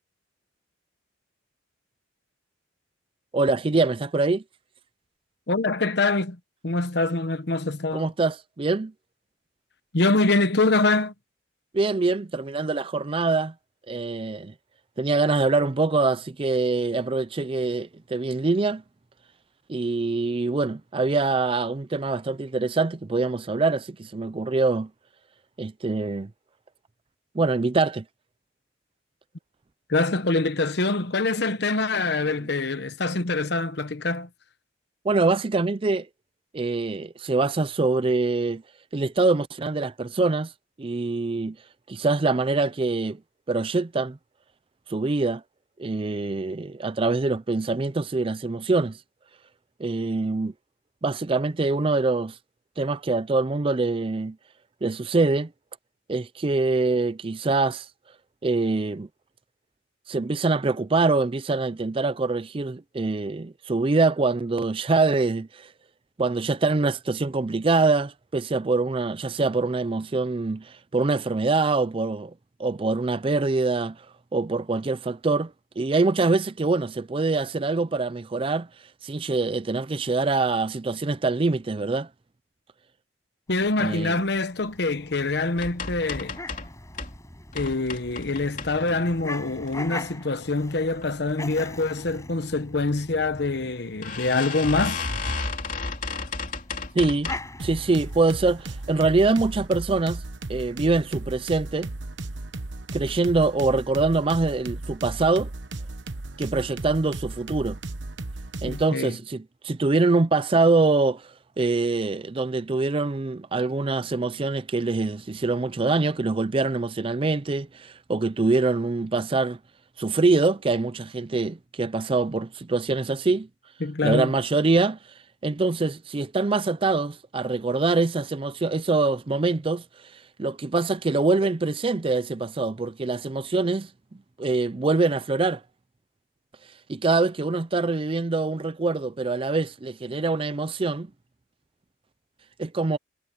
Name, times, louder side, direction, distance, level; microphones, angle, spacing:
voice 1, 3.3-4.4 7.9-8.9 11.7-13.5 13.9-14.5 15.0-18.8 19.7-24.9 25.6-26.3 27.3-28.0 35.0-36.1 36.5-38.6 38.9-40.5 40.8-41.6 41.9-43.2 43.5-44.2 44.9-45.4 45.8-49.0 49.8-50.5 51.0-52.3 52.8-54.4 54.8-55.5 56.1-57.9 58.4-59.1 60.1-65.7 66.2-72.3 72.6-74.0 74.3-78.7 79.0-82.1 83.8-84.2 96.9-97.3 97.6-100.2 100.5-101.9 102.9-105.5 106.4-107.8 108.6-111.2 111.6-119.6 120.0-123.5 124.0-125.0 125.4-129.8 130.4-133.9 134.4-135.6 136.9-141.1 142.6-143.0, right 3 dB, 30° right, 0.4 m, -24 dB
voice 2, 5.5-8.1 9.9-11.1 29.9-34.3 83.5-86.4 87.5-95.0 108.6-109.2 123.8-124.3, left 3 dB, 60° left, 1.1 m, -25 dB
sound 1, 83.5-99.6, left 2 dB, 15° left, 5.3 m, -43 dB
sound 2, 85.6-87.2 87.5-89.1 89.6-90.2 90.7-91.1 91.4-91.5 91.8-91.9 92.9-93.0 93.4-93.5 94.0-97.6 98.0-98.5 98.9-99.1 99.4-99.5, left 3 dB, 45° left, 3.1 m, -33 dB
sound 3, 97.6-108.9, right 2 dB, 75° right, 1.1 m, -36 dB
head